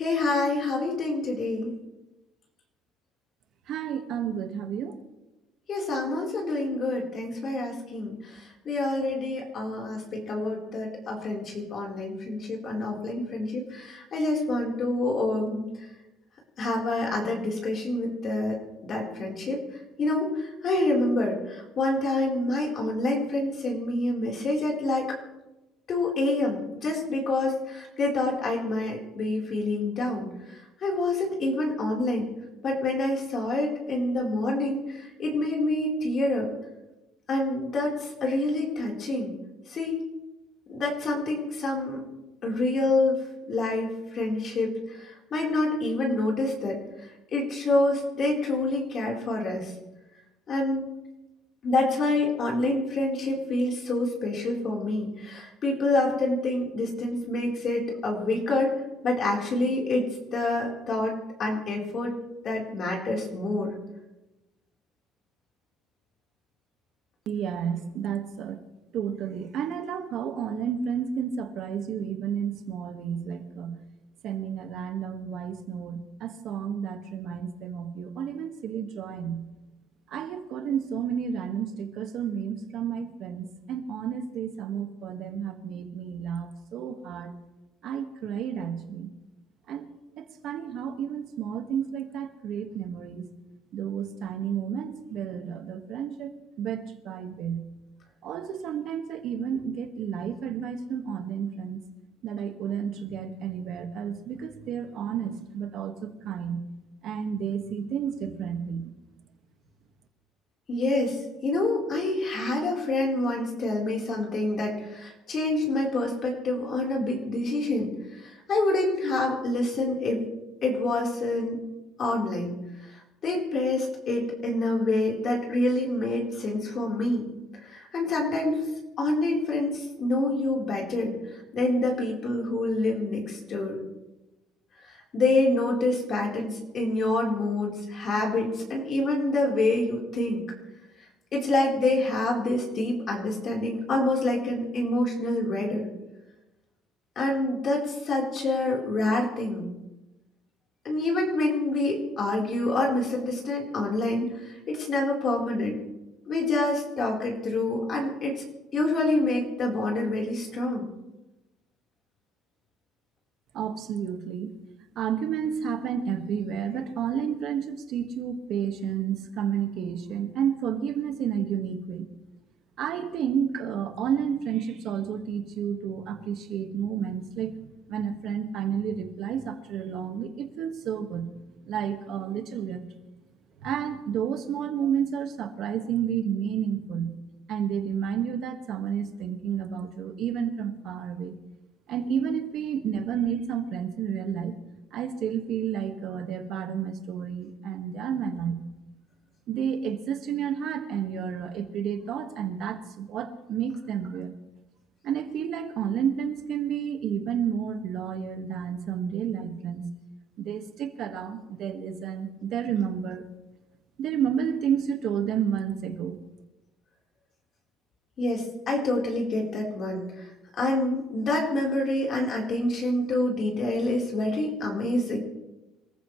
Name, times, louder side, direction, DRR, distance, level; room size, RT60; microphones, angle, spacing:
voice 1, 0.0-1.7 5.7-15.6 16.6-25.2 25.9-32.3 32.6-36.5 37.3-39.4 39.7-40.0 40.7-42.1 42.4-49.7 50.5-50.9 51.6-58.8 59.0-62.1 62.4-63.7 110.7-120.2 120.6-121.6 122.0-122.6 122.9-127.3 127.6-128.7 129.0-133.8 134.9-140.4 141.3-145.9 147.2-149.7 150.8-155.8 156.3-158.4 158.7-160.9 218.2-220.3 220.6-225.2, left 2 dB, 45° left, -1 dB, 4.2 m, -27 dB
voice 2, 3.7-5.0 67.3-68.6 68.9-73.8 74.2-79.4 80.1-87.3 87.8-89.1 89.7-89.9 90.2-93.3 93.7-96.3 96.6-97.6 98.2-101.8 102.2-106.6 107.0-108.9 163.5-164.5 165.0-172.1 172.8-177.6 177.9-181.3 181.7-182.8 183.6-187.1 187.5-191.4 191.9-194.5 194.9-198.6 199.5-204.4 205.0-209.9 210.4-213.3 214.0-216.2, right 8 dB, 60° right, 7 dB, 1.8 m, -31 dB
27.0 x 14.5 x 3.3 m, 1.0 s
cardioid pair, 115°, 0 cm